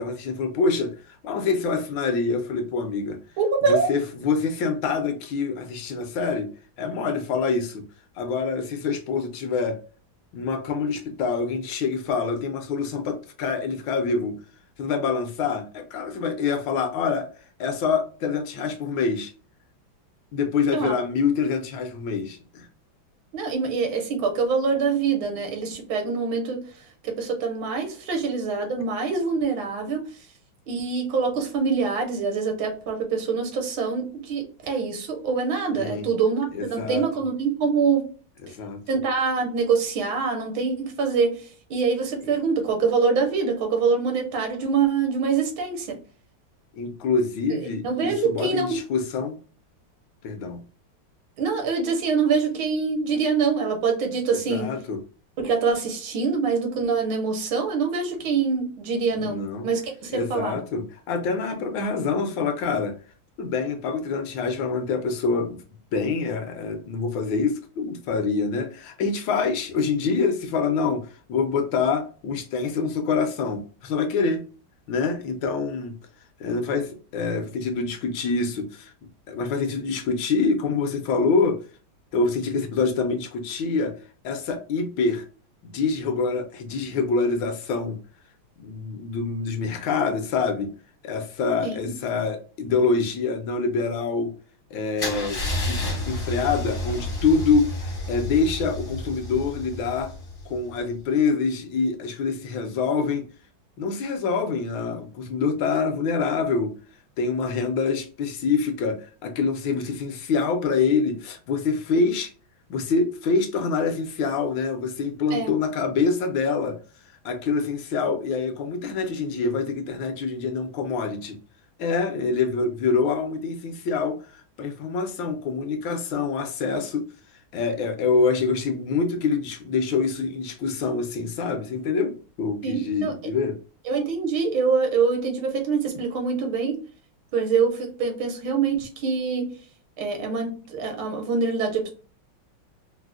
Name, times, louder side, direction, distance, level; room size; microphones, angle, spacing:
voice 1, 0.0-3.2 3.6-6.5 6.8-7.8 8.2-9.8 10.3-14.3 14.8-17.3 17.6-19.3 20.3-22.7 35.7-36.1 36.5-37.0 38.4-38.8 46.7-49.4 50.2-50.6 54.5-55.0 59.2-59.7 60.1-63.0 63.4-65.6 65.9-74.4 74.9-75.9 76.4-78.9 79.3-81.6 82.1-83.9 84.2-85.2 85.6-88.0 88.6-90.7 91.0-94.3 94.7-100.1 100.5-103.2 103.8-106.7 107.2-112.3 112.7-116.8 117.2-121.4 121.8-127.1 127.5-133.6, left 4 dB, 75° left, 1.4 m, -26 dB
voice 2, 3.4-3.9 20.7-21.0 23.3-26.6 27.0-30.0 30.7-38.1 38.5-38.6 38.9-46.0 47.5-47.6 47.8-48.8 51.4-54.8 55.4-60.6 91.6-91.7 115.3-115.5 132.6-133.1 133.8-136.8 137.3-139.5 140.0-141.9, right 5 dB, 80° right, 1.7 m, -25 dB
Car / Engine starting / Idling, 95.0-100.8, left 1 dB, 35° left, 0.5 m, -30 dB
4.7 x 2.1 x 2.3 m
omnidirectional pair, 2.2 m